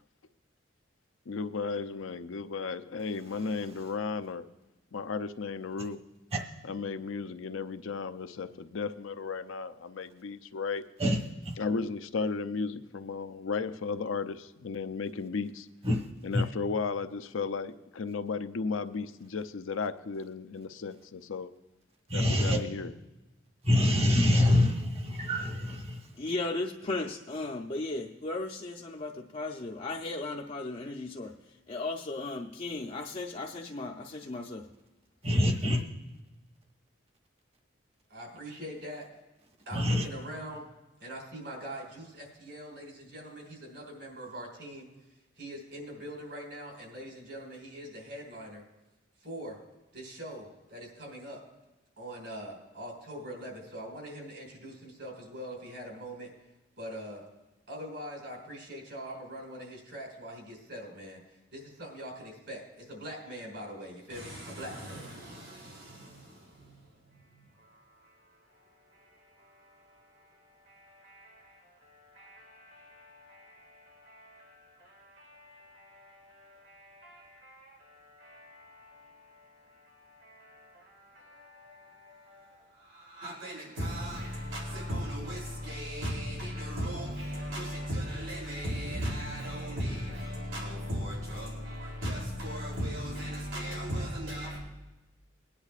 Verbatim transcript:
Good vibes, man. Good vibes. Hey, my name Duran, or my artist name Naru. I make music in every genre except for death metal right now. I make beats, write. I originally started in music from uh, writing for other artists and then making beats. And after a while, I just felt like couldn't nobody do my beats the justice that I could in, in a sense. And so that's what got me here. Yo, this Prince. Um, but yeah, whoever said something about the positive, I headlined the Positive Energy Tour, and also um, King. I sent, I sent you my, I sent you myself. I appreciate that. I'm looking around and I see my guy Juice F T L, ladies and gentlemen. He's another member of our team. He is in the building right now, and ladies and gentlemen, he is the headliner for this show that is coming up on uh, October eleventh. So I wanted him to introduce himself as well if he had a moment. But uh, otherwise, I appreciate y'all. I'm gonna run one of his tracks while he gets settled, man. This is something y'all can expect. It's a black man, by the way. You feel me? A black man. Hop in the car, sip on a whiskey, in the room, push it to the limit. I don't need no for a truck, just four wheels and a steering wheel's enough.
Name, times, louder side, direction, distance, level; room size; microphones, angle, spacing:
voice 1, 1.3-4.5 4.9-6.0 6.6-10.8 11.6-15.7 16.2-21.5 22.1-22.9, left 4 dB, 90° left, 0.6 m, -34 dB
voice 2, 11.0-11.5 15.8-16.1 16.3-16.4 22.1-22.6 23.6-26.0 35.2-35.8 39.7-40.0, left 1 dB, 30° right, 1.2 m, -25 dB
voice 3, 26.2-31.4 31.7-34.7, left 2 dB, 35° left, 0.6 m, -36 dB
voice 4, 38.1-39.1 39.7-40.7 41.0-44.9 45.4-48.6 49.2-49.6 49.9-51.4 52.0-56.3 56.8-57.2 57.7-61.2 61.5-65.1, equal, 65° right, 4.9 m, -42 dB
voice 5, 64.1-94.6, equal, 90° right, 3.1 m, -39 dB
21.0 x 10.0 x 2.4 m
head